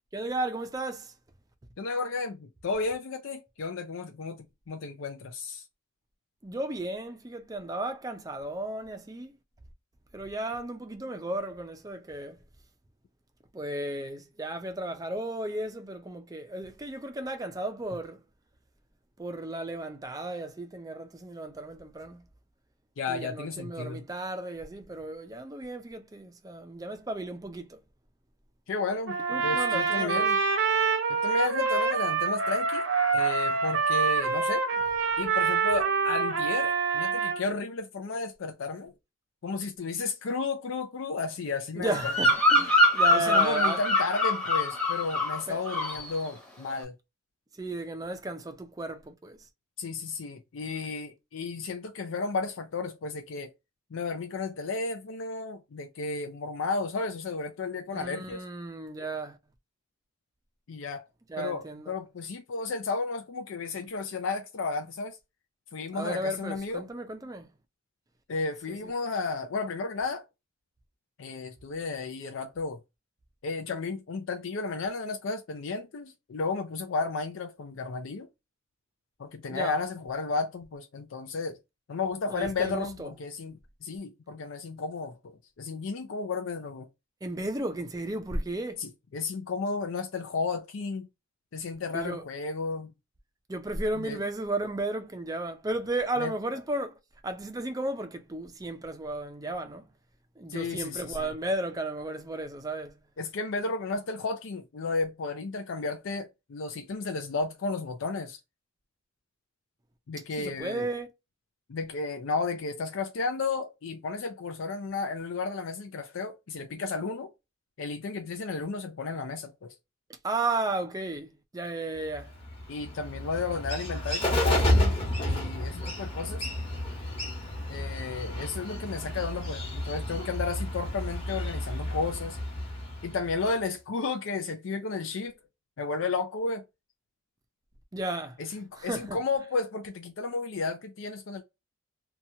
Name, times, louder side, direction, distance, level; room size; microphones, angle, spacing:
voice 1, 0.1-1.1 6.4-9.3 10.1-12.4 13.5-18.2 19.2-22.2 23.1-27.8 29.3-30.3 41.8-43.8 45.5-45.6 47.6-49.4 57.9-59.4 61.3-61.9 65.9-67.5 68.7-68.9 79.5-79.8 82.3-83.1 87.2-88.8 91.9-92.2 93.5-96.9 97.2-99.8 100.4-102.9 110.4-111.1 120.2-122.3 137.9-138.3 138.8-139.2, right 2 dB, 15° right, 0.4 m, -34 dB
voice 2, 1.8-5.6 23.0-24.0 28.7-30.4 31.1-32.8 33.1-34.7 35.2-38.9 39.4-42.3 43.1-46.9 49.8-53.5 53.9-58.4 60.7-61.0 61.4-65.2 65.7-66.9 68.3-70.2 71.2-72.8 73.4-78.3 79.2-81.6 81.9-86.9 88.8-91.1 91.5-92.9 93.9-94.2 96.2-96.3 100.5-101.3 103.2-108.4 110.1-110.9 111.7-117.3 117.8-119.7 122.7-126.5 127.7-132.4 133.0-135.3 135.8-136.6 138.4-141.4, left 4 dB, 75° left, 0.4 m, -33 dB
Trumpet, 29.1-37.4, right 5 dB, 75° right, 0.7 m, -26 dB
Bird vocalization bird call bird song, 41.9-45.4 45.7-46.1, left 1 dB, 5° left, 0.8 m, -24 dB
Bird, 122.1-133.6, left 1 dB, 25° left, 1.1 m, -31 dB
2.8 x 2.3 x 2.6 m
head